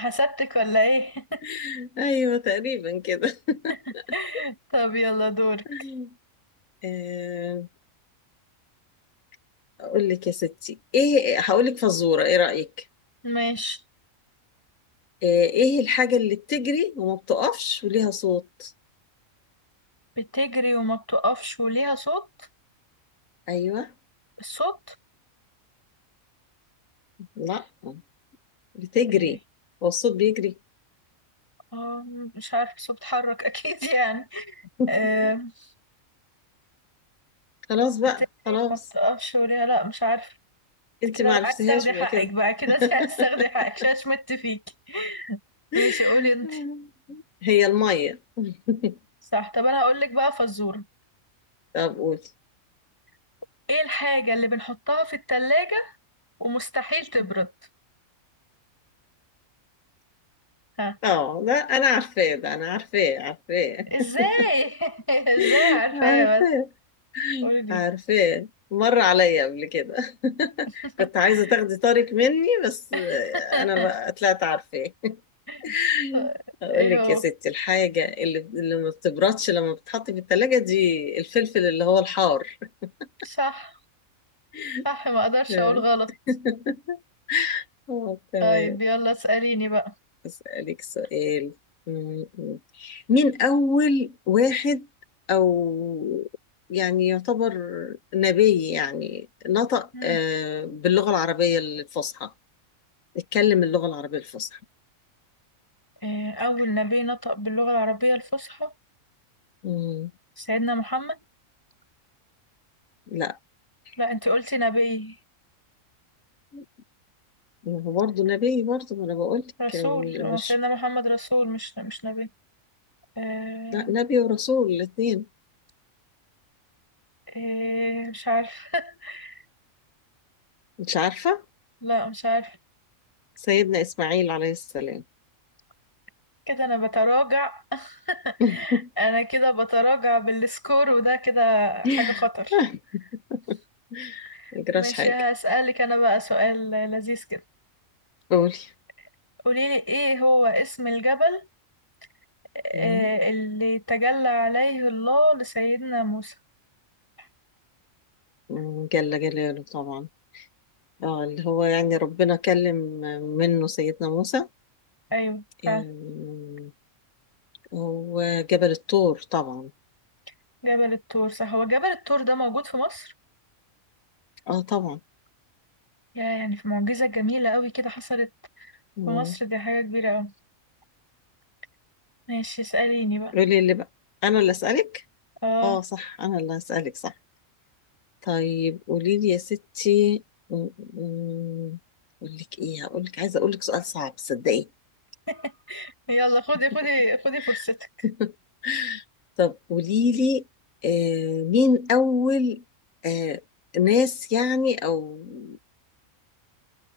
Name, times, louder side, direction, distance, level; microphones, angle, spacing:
voice 1, 0.0-1.5 3.7-3.8 4.1-5.6 13.2-13.8 20.2-22.3 24.4-24.9 31.7-34.6 34.9-35.5 38.5-40.3 41.2-44.6 44.9-45.4 45.7-46.6 49.3-50.8 53.7-55.9 56.4-57.5 60.8-61.0 63.9-66.5 67.4-67.8 70.8-71.5 72.9-73.9 75.5-75.7 76.1-76.3 76.7-77.2 83.2-83.7 84.8-86.1 88.4-89.9 99.9-100.2 106.0-108.7 110.4-111.2 114.0-115.1 119.6-122.3 123.2-124.0 127.3-129.3 131.8-132.6 136.5-142.6 144.3-144.5 144.8-147.4 149.4-151.5 152.6-156.3 165.1-165.8 170.6-173.1 176.1-178.3 179.1-180.3 182.3-183.4 185.4-185.8 195.3-197.8, left 1 dB, 15° left, 7.6 m, -24 dB
voice 2, 1.4-3.7 4.3-4.4 5.7-6.1 6.8-7.7 9.8-12.7 15.2-18.7 23.5-23.9 27.4-28.0 28.8-29.4 29.8-30.5 34.8-35.0 37.7-38.8 41.0-42.3 42.8-43.5 45.7-49.0 51.7-52.2 61.0-64.5 65.4-66.7 67.1-75.2 75.6-76.3 76.6-82.6 82.8-82.9 84.5-84.8 85.5-85.8 86.3-87.0 87.3-88.8 90.2-91.5 91.9-94.9 95.3-96.3 96.7-102.3 103.1-104.6 109.6-110.1 113.1-113.4 116.5-116.6 117.6-120.5 123.7-125.2 130.8-131.4 133.5-135.0 138.4-138.9 141.8-143.0 143.3-143.6 143.9-145.1 148.3-148.7 152.7-153.1 158.5-160.1 160.3-160.4 161.0-164.5 165.6-166.7 167.7-169.7 174.5-175.0 179.0-179.4 183.3-183.9 184.2-185.0 185.6-187.1 188.3-190.2 190.5-191.8 192.2-194.7 197.4-197.6 198.0-198.3 198.6-199.0 199.4-200.4 200.8-202.6 203.0-203.4 203.7-205.6, left 7 dB, 70° left, 1.5 m, -24 dB
omnidirectional pair, 1.4 m